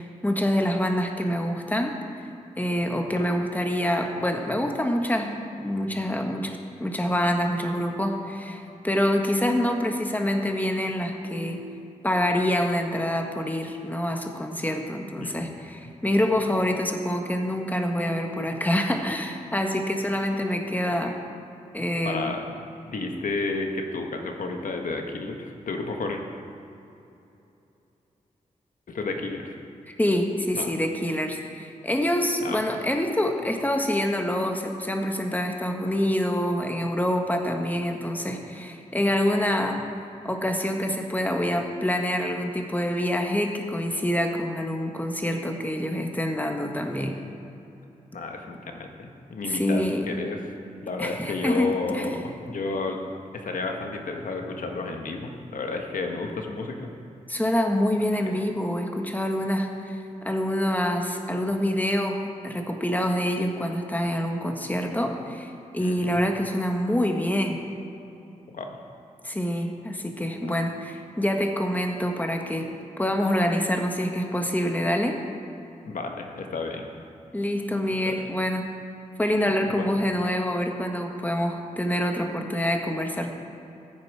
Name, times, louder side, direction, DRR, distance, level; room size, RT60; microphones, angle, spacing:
voice 1, 0.0-2.0 2.6-11.6 12.0-21.2 21.7-22.3 29.9-39.9 40.2-47.2 49.4-50.1 51.0-52.1 57.3-67.6 69.2-72.7 73.0-75.2 77.3-78.7 79.2-83.3, equal, 10° left, 3 dB, 1.6 m, -26 dB
voice 2, 15.2-15.5 21.7-21.8 22.0-26.2 28.9-29.6 30.5-30.7 32.4-32.6 48.1-50.4 50.8-53.0 53.3-56.9 58.3-58.4 65.8-66.2 68.5-68.8 70.5-70.6 75.8-76.8 79.8-80.0, left 3 dB, 75° left, 3 dB, 1.5 m, -32 dB
15.0 x 9.3 x 4.9 m, 2.9 s
cardioid pair, 65°, 14 cm